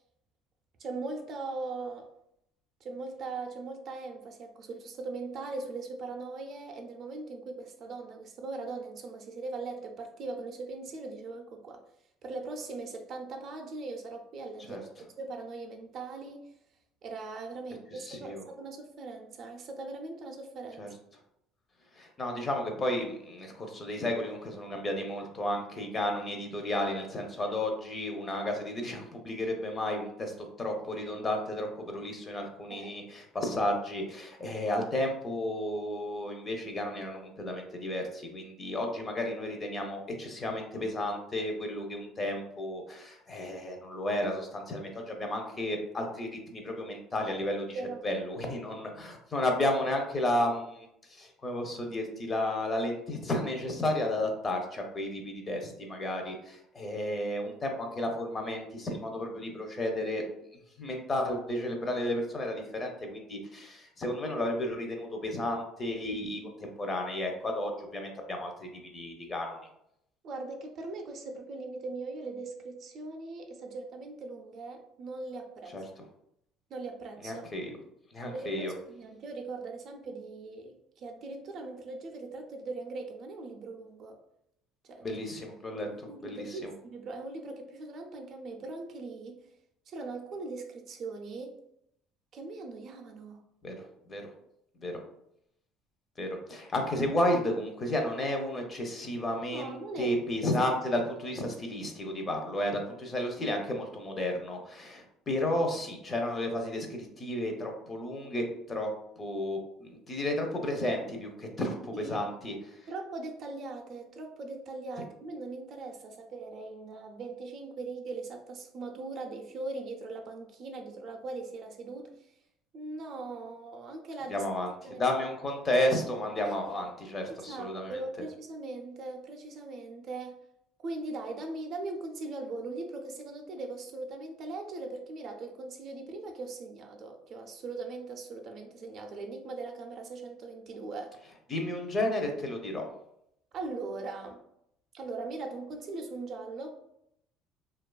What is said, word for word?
C'è molta, c'è molta, c'è molta enfasi, ecco, sul suo stato mentale, sulle sue paranoie e nel momento in cui questa donna, questa povera donna, insomma, si sedeva a letto e partiva con i suoi pensieri, dicevo, ecco qua, per le prossime settanta pagine io sarò qui a leggere tutte le certo. sue paranoie mentali. Era veramente, è stata, è stata Bellissimo, una sofferenza, è stata veramente una sofferenza. certo. No, diciamo che poi nel corso dei secoli comunque sono cambiati molto anche i canoni editoriali, nel senso ad oggi una casa editrice non pubblicherebbe mai un testo troppo ridondante, troppo prolisso in alcuni passaggi. E al tempo invece i canoni erano completamente diversi, quindi oggi magari noi riteniamo eccessivamente pesante quello che un tempo eh, non lo era sostanzialmente. Oggi abbiamo anche altri ritmi proprio mentali a livello di Vero? cervello, quindi non, non abbiamo neanche la come posso dirti, la, la lentezza necessaria ad adattarci a quei tipi di testi, magari. E un tempo anche la forma mentis, il modo proprio di procedere mentale, cerebrale delle persone era differente, quindi secondo me non l'avrebbero ritenuto pesante i, i contemporanei. Ecco, ad oggi ovviamente abbiamo altri tipi di, di canoni. Guarda, è che per me questo è proprio il limite mio. Io le descrizioni esageratamente lunghe non le apprezzo. Certo, Non le apprezzo. neanche io, Non le neanche apprezzo per io. niente. Io ricordo ad esempio di... che addirittura mentre leggevo il ritratto di Dorian Gray, che non è un libro lungo, cioè Bellissimo, l'ho letto, un bellissimo. bellissimo libro, è un libro che è piaciuto tanto anche a me, però anche lì c'erano alcune descrizioni che a me annoiavano. Vero, vero, vero. Vero. Anche se Wilde comunque sia non è uno No, non è eccessivamente pesante dal punto di vista stilistico, ti parlo, eh, dal punto di vista dello stile è anche molto moderno. Però sì, c'erano delle fasi descrittive troppo lunghe, troppo, ti direi troppo presenti più che troppo sì, pesanti. troppo dettagliate, troppo Sì, dettagliate. A me non interessa sapere in venticinque righe l'esatta sfumatura dei fiori dietro la panchina dietro la quale si era seduto. No, anche la andiamo avanti. descrizione. Dammi un contesto, ma andiamo avanti, certo, Esatto, assolutamente. precisamente, precisamente. Quindi dai, dammi, dammi un consiglio al volo, un libro che secondo te devo assolutamente leggere perché mi hai dato il consiglio di prima che ho segnato, che ho assolutamente, assolutamente segnato, L'Enigma della Camera seicentoventidue. Dimmi un genere e te lo dirò. Allora, allora, mi hai dato un consiglio su un giallo?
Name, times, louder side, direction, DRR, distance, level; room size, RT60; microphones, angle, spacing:
voice 1, 0.8-2.1 2.8-11.8 12.2-14.9 15.2-16.5 17.0-20.9 27.5-27.6 32.7-32.9 47.7-48.0 70.2-75.8 76.7-77.5 78.3-84.2 84.8-85.1 85.7-89.5 89.9-91.6 92.3-93.4 99.5-100.2 111.9-112.2 112.9-122.3 122.7-125.0 126.4-126.8 127.5-130.4 130.8-141.2 143.5-144.4 144.9-146.8, right 3 dB, 50° right, 3 dB, 0.4 m, -40 dB
voice 2, 17.9-18.4 20.8-20.9 22.0-47.8 48.0-60.2 60.8-69.6 75.7-75.8 77.2-77.7 78.1-78.7 85.0-85.9 86.2-86.7 93.6-94.2 94.8-95.0 96.2-108.9 109.2-112.5 124.3-128.0 141.5-142.9, left 1 dB, 25° left, 3 dB, 0.5 m, -32 dB
2.6 x 2.3 x 2.3 m, 0.76 s
cardioid pair, 115°, 0 cm